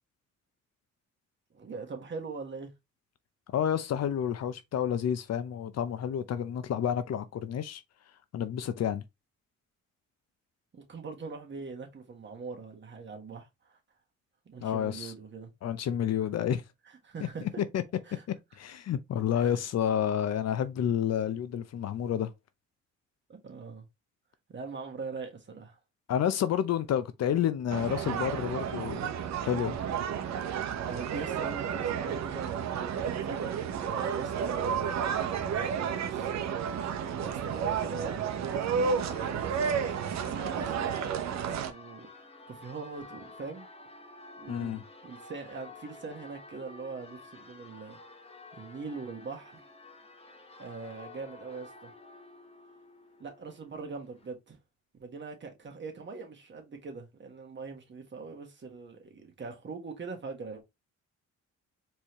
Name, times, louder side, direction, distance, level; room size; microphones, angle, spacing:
voice 1, 1.5-2.7 10.7-13.8 14.4-15.5 16.9-17.4 18.0-18.2 19.3-19.5 23.3-23.8 24.5-25.8 30.8-32.9 33.2-34.9 35.5-36.3 37.2-39.1 39.9-43.7 44.4-48.0 48.6-49.6 50.6-51.9 53.2-54.6 55.0-60.6, right 4 dB, 40° right, 1.7 m, -42 dB
voice 2, 3.5-7.8 8.3-9.0 14.6-15.1 15.6-16.6 17.6-17.8 18.6-22.3 26.1-29.0 29.4-29.8 44.5-44.8, left 9 dB, 55° left, 0.7 m, -29 dB
sound 1, 27.7-41.7, right 7 dB, 65° right, 0.8 m, -32 dB
Church bell, 38.6-54.3, left 2 dB, 20° left, 1.0 m, -51 dB
4.4 x 3.4 x 2.9 m
cardioid pair, 90°, 30 cm